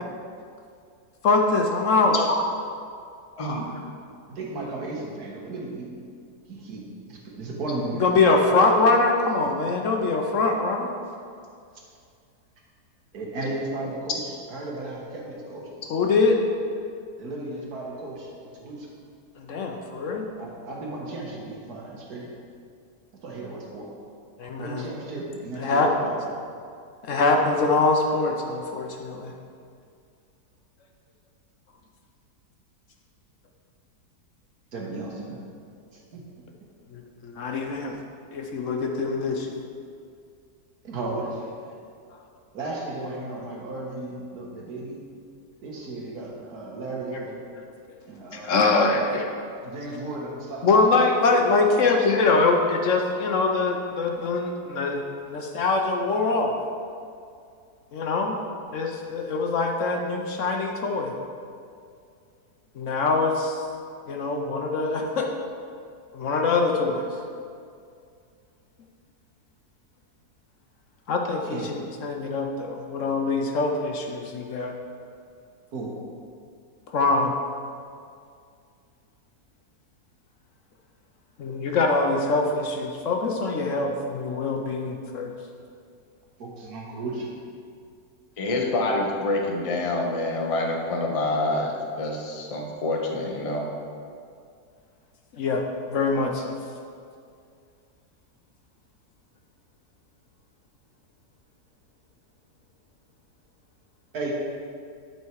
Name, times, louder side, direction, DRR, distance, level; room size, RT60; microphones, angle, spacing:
voice 1, 1.2-2.2 8.0-10.9 15.9-16.4 19.4-20.3 24.4-24.8 25.6-25.9 27.1-29.3 36.9-38.0 38.3-39.6 48.3-49.2 50.6-56.5 57.9-58.4 58.7-61.2 62.8-63.6 64.1-65.3 66.1-67.0 71.1-74.7 76.9-77.3 81.4-85.3 95.4-96.5, left 3 dB, 60° left, 2 dB, 0.9 m, -23 dB
voice 2, 3.4-3.7 88.4-93.7, left 2 dB, 30° left, 0 dB, 0.7 m, -27 dB
voice 3, 4.3-5.9 6.5-8.1 8.4-8.6 13.1-15.7 17.2-18.9 20.4-22.3 23.2-23.9 24.6-26.2 27.3-27.5 34.7-35.4 35.9-36.2 40.8-41.7 42.5-45.0 45.6-47.4 48.1-48.7 49.6-50.9 51.8-52.0 71.5-71.8 75.7-76.0 86.4-87.4 104.1-104.4, right 2 dB, 65° right, -2 dB, 1.8 m, -35 dB
11.5 x 4.6 x 4.6 m, 2.4 s
omnidirectional pair, 1.8 m